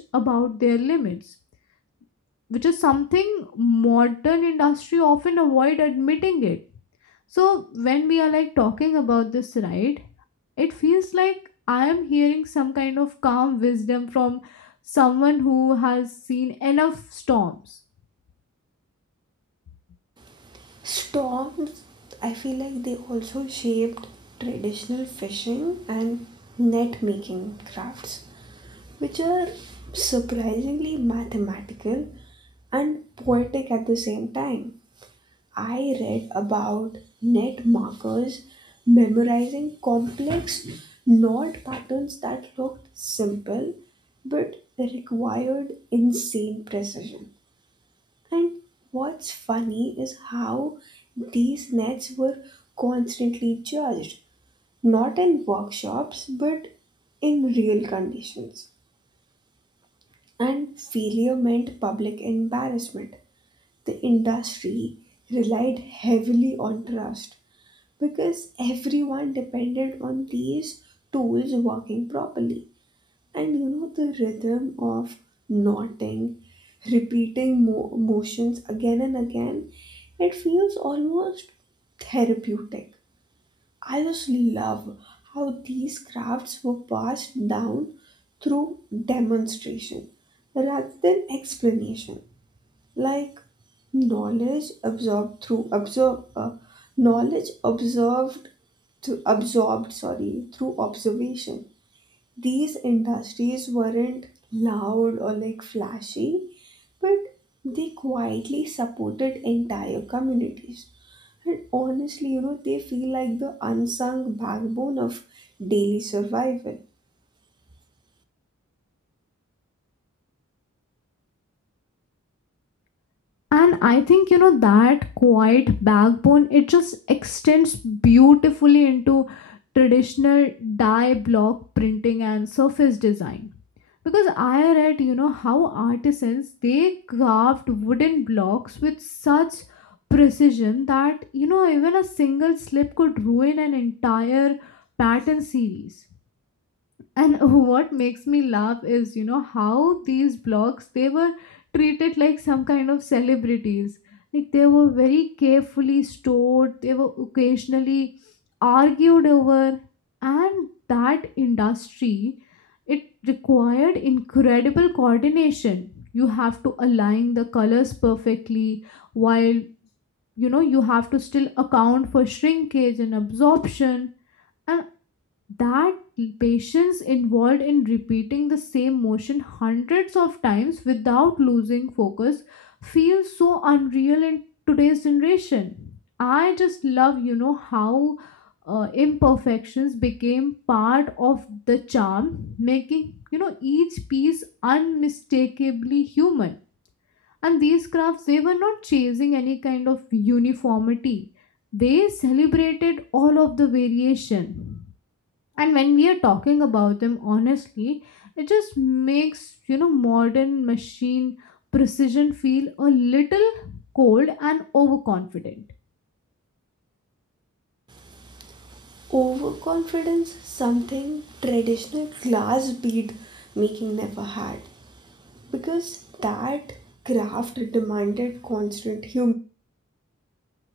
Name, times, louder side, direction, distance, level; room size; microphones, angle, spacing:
voice 1, 0.0-1.3 2.5-6.6 7.3-9.9 10.6-11.3 11.7-17.8 123.5-133.5 134.1-139.6 140.1-144.7 145.0-145.9 147.2-153.9 154.3-158.1 158.6-159.8 160.2-162.3 162.9-163.0 163.2-165.8 166.1-169.7 170.4-174.1 174.7-174.8 175.6-175.9 176.2-184.4 184.7-185.7 186.2-188.3 188.7-196.5 197.4-201.2 201.7-204.8 205.6-208.0 208.4-211.3 211.7-213.5 214.0-215.5, left 7 dB, 75° left, 0.3 m, -20 dB
voice 2, 20.5-21.8 22.1-32.2 32.7-34.7 35.5-43.8 44.2-47.3 48.3-48.6 48.9-50.7 51.2-54.1 54.8-56.6 57.2-58.6 60.4-63.1 63.9-64.9 65.3-67.3 68.0-70.7 71.1-72.6 73.3-75.1 75.5-76.4 76.8-81.4 82.0-82.9 83.8-87.9 88.4-90.1 90.5-92.2 93.0-93.3 93.9-96.5 97.0-98.5 99.0-101.6 102.4-104.3 104.5-106.5 107.0-107.3 107.6-110.8 111.4-116.8 217.9-224.7 225.5-226.8 227.1-229.3, right 1 dB, 20° right, 0.4 m, -25 dB
5.8 x 2.9 x 3.1 m
head